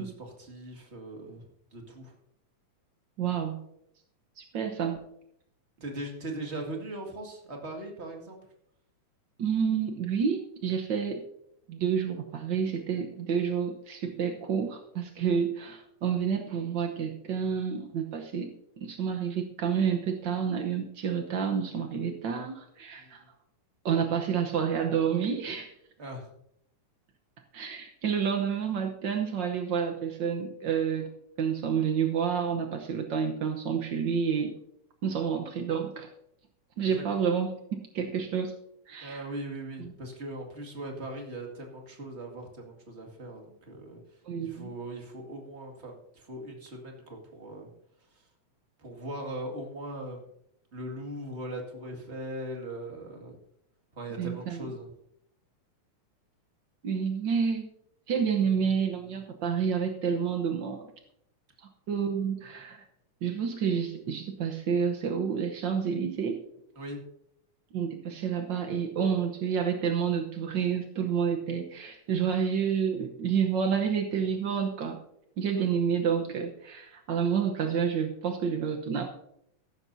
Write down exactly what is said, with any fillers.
sportif, euh, de tout. Waouh, super ça. T'es dé- t'es déjà venu en France, à Paris par exemple? Hmm, oui, j'ai fait deux jours à Paris. C'était deux jours super courts parce que on venait pour voir quelqu'un. On a passé, nous sommes arrivés quand même un peu tard. On a eu un petit retard. Nous sommes arrivés tard. On a passé la soirée à dormir. Ah, Et le lendemain matin, nous sommes allés voir la personne euh, que nous sommes venus voir. On a passé le temps un peu ensemble chez lui et nous sommes rentrés. Donc, j'ai pas d'accord. vraiment quelque chose. Ah oui, oui, oui. Parce que en plus, ouais, Paris, il y a tellement de choses à voir, tellement de choses à faire. Donc euh, il Oui, faut, il faut au moins, enfin, il faut une semaine quoi pour, euh, pour voir euh, au moins euh, le Louvre, la Tour Eiffel. euh, Enfin, il y a c'est tellement de ça. choses. Oui, mais j'ai bien aimé l'ambiance à Paris avec tellement de monde. Euh, je pense que je, je suis passée, c'est où, les Champs-Élysées. Oui, On est passé là-bas et oh mon Dieu, il y avait tellement de touristes, tout le monde était joyeux, vivant, la ville était vivante, quoi. J'ai bien aimé, donc, euh, à la moindre occasion, je pense que je vais retourner.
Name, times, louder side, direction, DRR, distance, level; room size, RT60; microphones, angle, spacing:
voice 1, 0.0-1.5 1.7-2.1 5.8-8.4 23.0-23.3 26.0-26.3 36.9-37.0 39.0-44.0 44.4-47.7 48.1-48.2 48.8-50.3 50.7-53.4 53.9-54.9 66.8-67.0 75.6-75.7, right 1 dB, 25° right, 1 dB, 1.9 m, -40 dB
voice 2, 3.2-3.6 4.4-5.0 9.4-11.2 11.7-18.5 18.8-23.2 23.8-25.7 27.5-31.1 31.4-34.5 35.0-36.1 36.8-38.5 38.9-39.2 39.8-39.9 44.3-44.7 54.2-54.7 56.8-57.7 58.1-60.8 61.9-62.8 63.2-66.4 67.7-75.0 75.4-79.1, right 7 dB, 80° right, 4 dB, 1.0 m, -29 dB
15.0 x 12.0 x 2.7 m, 0.74 s
omnidirectional pair, 3.5 m